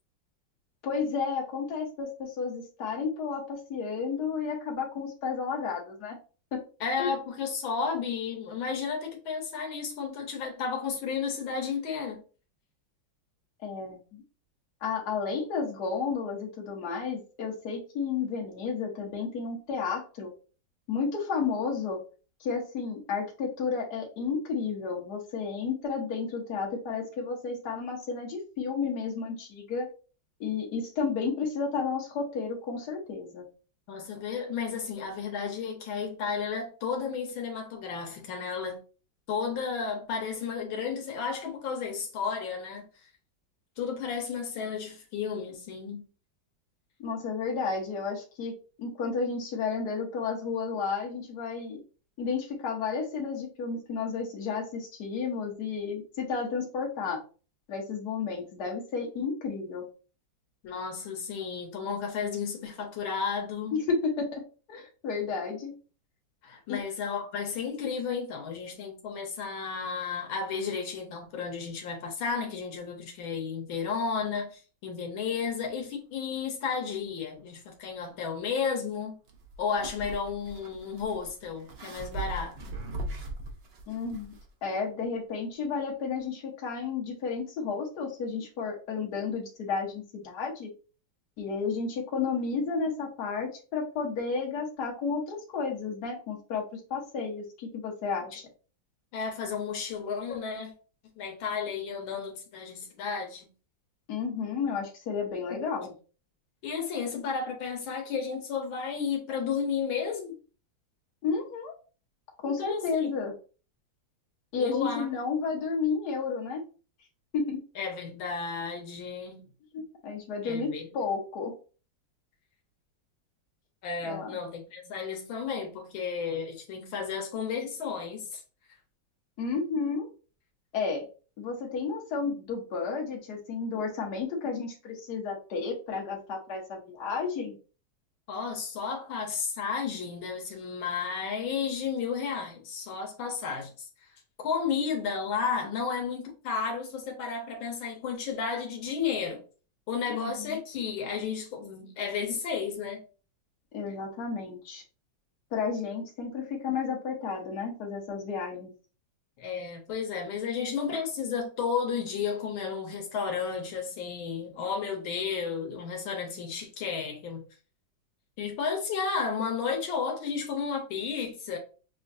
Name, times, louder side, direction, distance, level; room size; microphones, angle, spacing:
voice 1, 0.8-6.2 6.5-6.6 7.0-7.1 13.6-14.2 14.8-20.3 20.9-22.0 22.4-29.9 30.4-33.5 47.0-48.5 48.8-51.8 52.2-57.2 57.7-59.9 63.7-64.4 64.7-65.7 66.7-66.8 83.9-84.3 84.6-90.7 91.4-98.5 104.1-105.9 111.2-111.7 112.4-113.3 114.5-116.6 117.3-117.6 119.7-121.5 124.0-124.4 129.4-130.1 130.7-131.0 131.4-137.5 150.1-150.6 153.7-154.8 155.5-158.7, left 5 dB, 55° left, 1.6 m, -32 dB
voice 2, 6.8-12.2 33.9-38.8 39.3-42.9 43.8-46.0 60.6-63.8 66.4-79.2 79.6-82.6 99.1-100.7 101.2-103.5 105.5-105.6 106.6-110.3 112.4-113.1 114.6-115.1 117.7-119.4 120.4-120.9 123.8-128.4 138.3-143.9 144.4-149.4 149.9-153.0 153.9-154.0 159.4-167.4 168.4-171.6, left 6 dB, 85° left, 1.7 m, -33 dB
sound 1, 79.3-84.5, right 2 dB, 70° right, 0.5 m, -39 dB
6.8 x 2.3 x 2.6 m
omnidirectional pair, 2.1 m